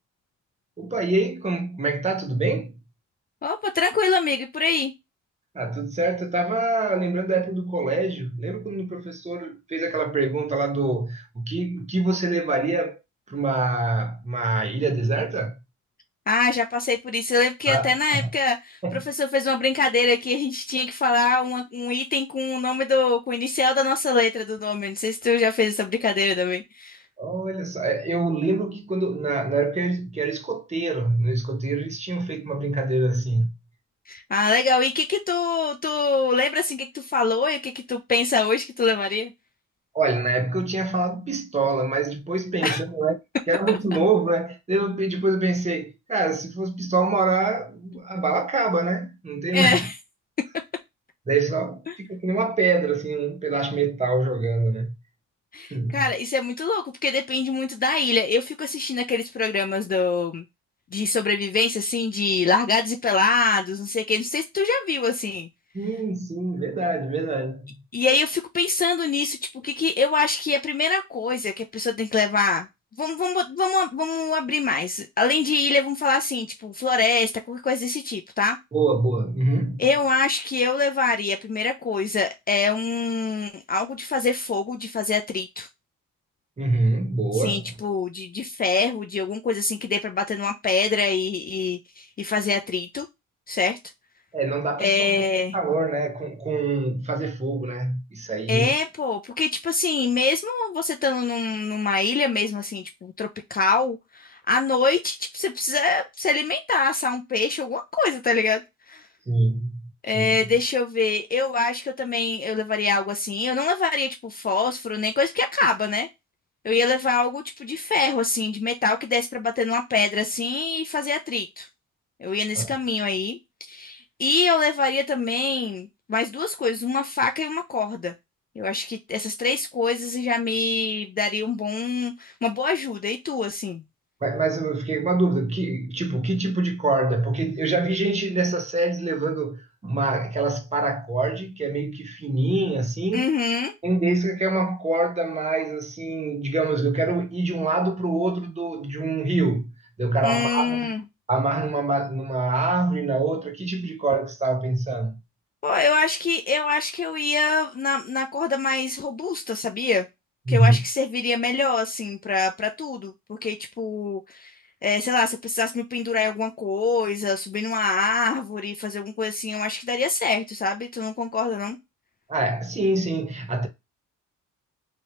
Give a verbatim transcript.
Opa, e aí, como, como é que tá? Tudo bem? Opa, tranquilo, amigo. E por aí? Ah, tudo certo. Eu tava lembrando da época do colégio. Lembra quando o professor fez aquela pergunta lá do o que, o que você levaria para uma, uma ilha deserta? Ah, já passei por isso. Eu lembro que até Ah, na época o professor fez uma brincadeira que a gente tinha que falar uma- um item com o nome do, com o inicial da nossa letra do nome. Não sei se tu já fez essa brincadeira também. olha só, é, eu lembro que quando na, na época que era escoteiro, no escoteiro eles tinham feito uma brincadeira assim. Ah, legal. E o que que tu, tu lembra assim, o que que tu falou e o que que tu pensa hoje que tu levaria? Olha, na época eu tinha falado pistola, mas depois pensando, né, que era muito novo, né? Eu, depois eu pensei, cara, se fosse pistola, uma hora a bala acaba, né? Não tem mais. É. Daí só fica que nem uma pedra, assim, um pedaço de metal jogando, né? Hum. Cara, isso é muito louco, porque depende muito da ilha. Eu fico assistindo aqueles programas do, de sobrevivência, assim, de largados e pelados, não sei o quê. Não sei se tu já viu, assim. Sim, sim, verdade, verdade. E aí eu fico pensando nisso, tipo, o que que eu acho que é a primeira coisa que a pessoa tem que levar. Vamos, vamos, vamos, vamos abrir mais. Além de ilha, vamos falar assim, tipo, floresta, qualquer coisa desse tipo, tá? Boa, boa. Uhum. Eu acho que eu levaria, a primeira coisa, é um algo de fazer fogo, de fazer atrito. Uhum, Sim, boa. tipo, de, de ferro, de alguma coisa assim que dê pra bater numa pedra e, e, e fazer atrito, certo? É, não dá pra sofrer com É, calor, né? Com, com fazer fogo, né? Isso aí. É, pô, porque, tipo assim, mesmo você estando num- numa ilha, mesmo assim, tipo, tropical, à noite, tipo, você precisa se alimentar, assar um peixe, alguma coisa, tá ligado? Sim, É, sim. deixa eu ver, eu acho que eu também, eu levaria algo assim, eu não levaria, tipo, fósforo, nem coisa que acaba, né? Eu ia levar algo, tipo, de ferro, assim, de metal que desse pra bater numa pedra, assim, e fazer atrito. Eu ia nesse caminho aí. E eu levaria também mais duas coisas, uma faca e uma corda. Eu acho que essas três coisas já me daria um bom, uma boa ajuda. E tu, assim? Mas, mas eu fiquei com uma dúvida, que, tipo, que tipo de corda? Porque eu já vi gente nessas séries levando uma, aquelas paracord, que é meio que fininha, assim. Uhum. Tem desses que é uma corda mais assim, digamos, eu quero ir de um lado para o outro do, de um rio. Daí o cara amarra, Hum. amarra numa, ma- numa árvore, na outra. Que tipo de corda que você estava pensando? Pô, eu acho que eu acho que eu ia na, na corda mais robusta, sabia? Que eu acho que Uhum. serviria melhor, assim, pra, pra tudo. Porque, tipo, é, sei lá, se eu precisasse me pendurar em alguma coisa, subir numa árvore, fazer alguma coisa assim, eu acho que daria certo, sabe? Tu não concorda, não? Ah, é, sim, sim. Até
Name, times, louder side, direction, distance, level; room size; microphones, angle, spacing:
voice 1, 0.8-2.7 5.5-13.0 13.3-15.5 17.7-18.2 18.8-19.0 27.2-33.5 39.9-43.1 43.5-49.8 51.3-54.9 55.7-56.0 65.7-67.7 78.7-79.8 86.6-87.6 94.3-95.1 95.5-98.7 109.3-109.7 110.1-110.3 122.6-122.7 134.2-143.3 143.8-149.7 150.0-150.8 151.3-155.2 160.5-160.8 172.3-173.7, right 2 dB, 20° right, 1.0 m, -25 dB
voice 2, 3.4-4.9 16.3-27.0 34.1-39.3 42.6-42.8 43.7-43.8 49.5-49.9 51.9-52.0 55.5-60.4 60.9-65.5 67.9-72.7 73.0-78.6 79.8-85.7 87.3-93.1 93.5-93.8 94.8-95.5 98.5-108.6 108.9-109.1 110.0-116.1 116.6-121.7 122.2-123.4 123.7-128.1 128.6-133.8 143.1-143.7 150.2-151.0 155.6-160.1 160.5-164.5 164.8-171.8, left 4 dB, 30° left, 0.4 m, -24 dB
3.1 x 2.7 x 2.8 m
cardioid pair, 90°, 30 cm